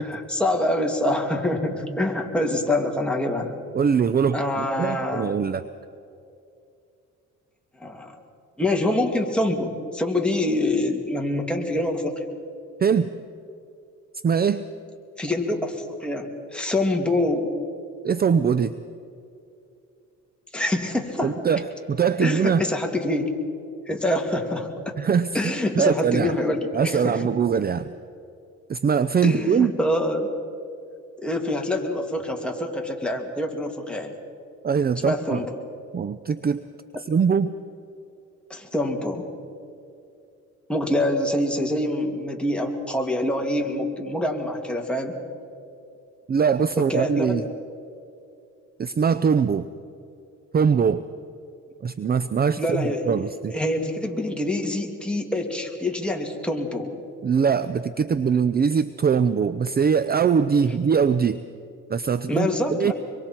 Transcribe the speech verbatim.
صعب قوي الصراحه. بس استنى استنى هجيبها. قول لي غلب آه... اقول لك. آه... ماشي، هو ممكن ثومبو. ثومبو دي لما كان في جنوب افريقيا. فين؟ اسمها ايه؟ في جنوب افريقيا. ثومبو. ايه ثومبو دي؟ انت متاكد منها؟ اسال حد كبير. اسال حد كبير. اسال عم جوجل يعني. اسمها فين؟ انت في هتلاقي في جنوب افريقيا وفي افريقيا بشكل عام، دايما في جنوب افريقيا يعني. ايوه صح. ثومبو. منطقة ثومبو. ثومبو ممكن تلاقيها زي زي زي مدينة او قرية اللي هو ايه ممكن مجمع كده، فاهم؟ لا بص هو اسمها تومبو. تومبو مش ما اسمهاش. لا لا هي بتتكتب بالانجليزي تي اتش. تي اتش دي يعني تومبو. لا بتتكتب بالانجليزي تومبو، بس هي او دي دي او دي بس هتتنطق ايه؟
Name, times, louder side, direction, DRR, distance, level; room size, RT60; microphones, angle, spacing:
voice 1, 0.0-3.6 4.3-5.4 7.8-8.2 8.6-12.2 15.2-17.5 20.5-21.4 22.2-23.3 23.9-24.7 25.3-26.6 26.9-27.2 29.2-30.3 31.2-34.1 35.0-35.5 38.5-39.3 40.7-45.2 46.9-47.3 52.6-53.1 53.5-57.0 62.3-62.9, left 1 dB, 5° left, 1 dB, 2.7 m, -25 dB
voice 2, 3.7-5.6 12.8-13.1 14.2-14.7 18.0-18.8 21.2-22.7 25.0-25.4 25.8-26.4 26.7-27.9 28.7-29.7 34.6-35.4 35.9-36.6 37.0-37.5 46.3-47.4 48.8-49.7 50.5-51.0 51.8-53.5 57.2-61.4 61.9-62.9, right 6 dB, 30° right, 13 dB, 0.6 m, -22 dB
25.5 x 23.0 x 4.5 m, 2.6 s
cardioid pair, 90°, 30 cm